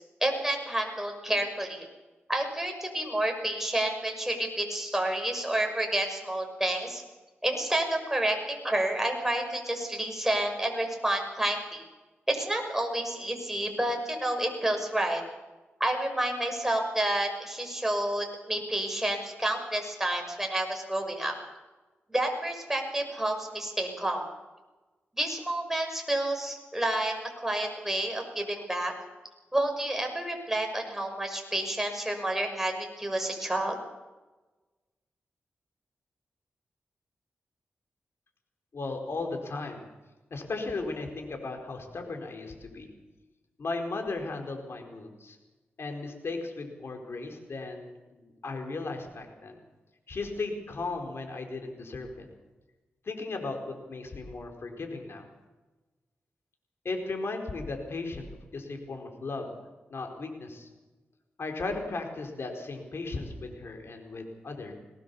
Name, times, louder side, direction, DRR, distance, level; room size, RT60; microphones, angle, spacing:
voice 1, 0.2-1.9 2.3-7.0 7.4-11.8 12.3-15.2 15.8-21.3 22.1-24.2 25.1-28.9 29.5-33.8, right 1 dB, 10° right, 3 dB, 6.1 m, -29 dB
voice 2, 38.7-39.8 40.3-42.9 43.6-45.4 45.8-49.6 50.1-52.2 53.0-53.6 53.9-55.3 56.8-60.7 61.4-64.7, left 3 dB, 65° left, 4 dB, 4.6 m, -36 dB
22.0 x 19.0 x 7.0 m, 1.2 s
cardioid pair, 60°, 5 cm